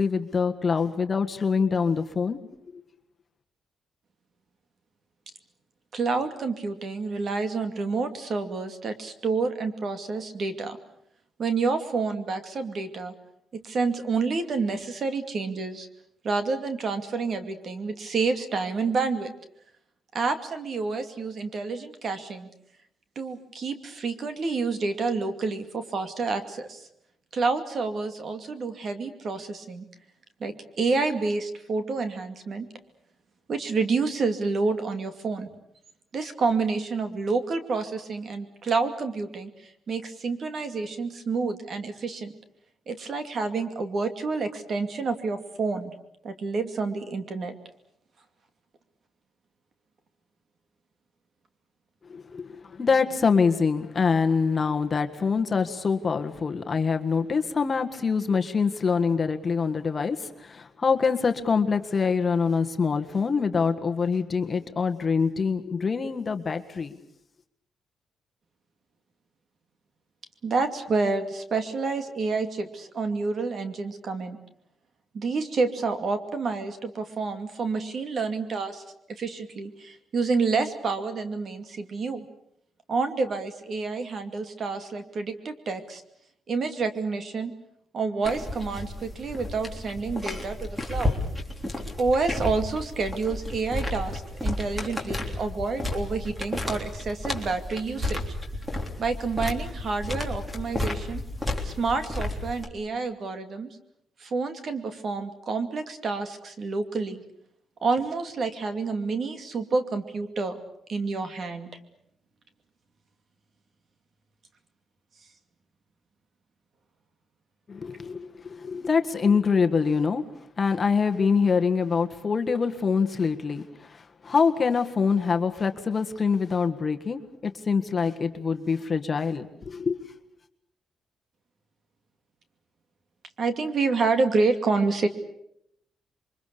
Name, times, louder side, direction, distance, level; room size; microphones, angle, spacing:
voice 1, 0.0-2.4 2.7-2.8 52.1-67.0 117.7-120.2 120.6-130.0, left 5 dB, 30° left, 1.6 m, -25 dB
voice 2, 5.9-10.8 11.4-13.1 13.5-15.9 16.2-19.3 20.1-22.5 23.2-26.9 27.3-29.9 30.4-32.7 33.5-35.5 36.1-42.3 42.9-45.9 46.2-47.5 70.4-74.4 75.1-78.8 79.1-82.2 82.9-86.0 86.5-87.5 87.9-91.2 91.8-98.2 99.0-101.2 101.6-103.7 104.2-107.2 107.8-110.6 110.9-111.7 133.4-135.1, right 4 dB, 45° right, 2.5 m, -28 dB
sound 1, 88.2-102.7, left 1 dB, 5° right, 3.4 m, -32 dB
28.5 x 24.0 x 6.8 m
cardioid pair, 145°, 0 cm